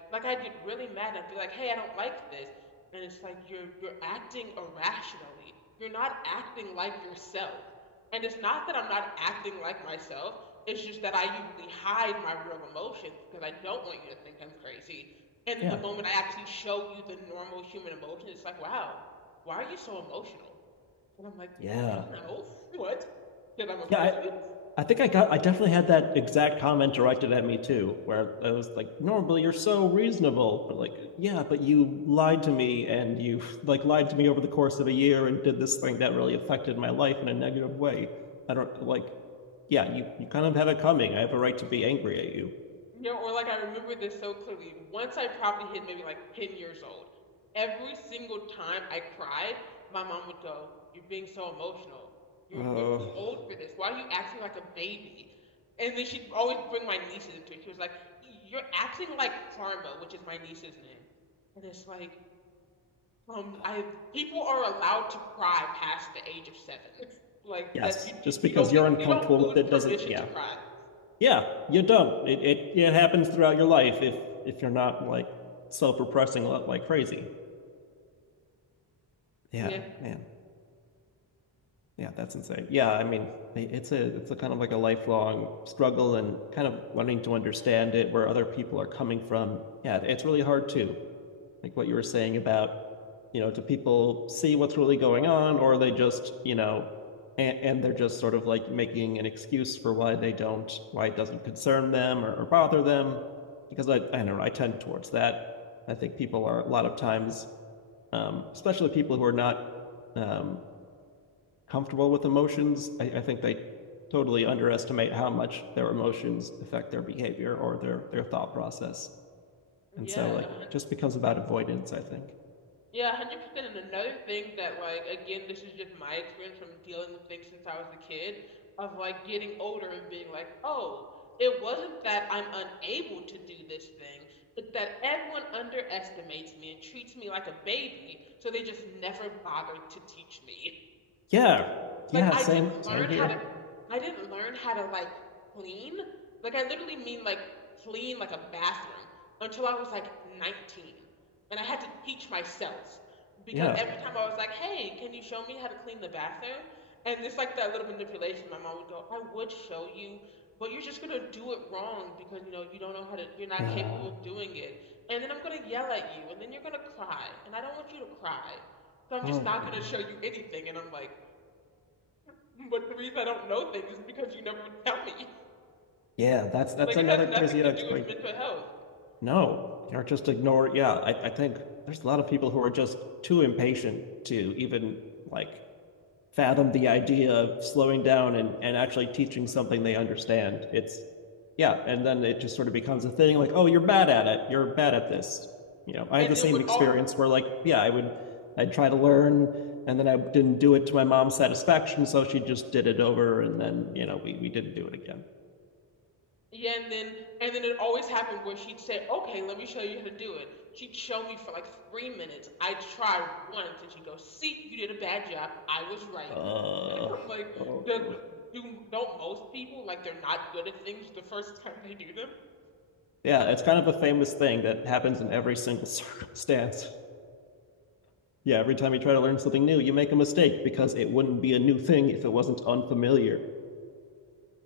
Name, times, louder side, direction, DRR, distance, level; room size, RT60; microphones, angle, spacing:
voice 1, 0.1-2.5 2.9-5.5 5.8-7.6 8.1-10.3 10.7-15.0 15.5-19.0 19.5-20.5 21.2-21.5 21.9-22.4 22.7-23.0 23.6-24.3 42.9-47.0 47.5-49.6 49.9-50.7 50.9-52.1 52.5-55.2 55.8-61.0 61.6-62.1 63.3-67.0 67.4-70.6 79.6-79.9 119.9-120.7 122.9-131.0 131.4-140.7 142.1-143.4 143.9-145.1 145.5-146.0 146.4-147.4 147.8-149.1 149.4-150.9 151.5-153.0 153.4-156.6 157.0-160.2 160.6-164.7 165.1-168.6 169.1-171.1 172.5-175.2 176.9-177.4 177.8-178.6 196.2-196.9 206.5-210.5 210.7-211.6 211.9-216.3 216.9-222.3, left 3 dB, 15° left, 6 dB, 0.8 m, -35 dB
voice 2, 21.6-22.1 23.9-24.1 24.8-38.1 38.5-39.0 39.7-42.5 52.5-53.1 63.5-63.6 67.7-70.3 71.2-74.1 74.4-75.2 75.7-77.3 79.5-80.2 82.0-83.3 83.6-85.5 85.8-89.6 89.8-91.0 91.8-92.7 93.3-96.2 96.4-96.9 97.4-103.2 103.8-105.3 105.9-107.4 108.1-109.6 110.2-110.6 111.7-113.6 114.1-119.1 120.0-120.4 120.7-122.3 141.3-141.7 142.1-143.3 153.5-153.8 163.6-164.1 169.2-169.4 176.2-178.0 179.2-179.6 179.9-181.6 181.9-182.9 183.2-184.0 184.2-185.0 185.3-185.5 186.4-191.0 191.6-195.5 195.9-198.1 198.6-199.5 199.9-205.2 216.3-217.2 217.6-217.9 223.2-226.9 228.5-233.4, left 8 dB, 60° left, 8 dB, 0.5 m, -26 dB
17.5 x 12.5 x 3.7 m, 2.4 s
wide cardioid pair, 145°, 44 cm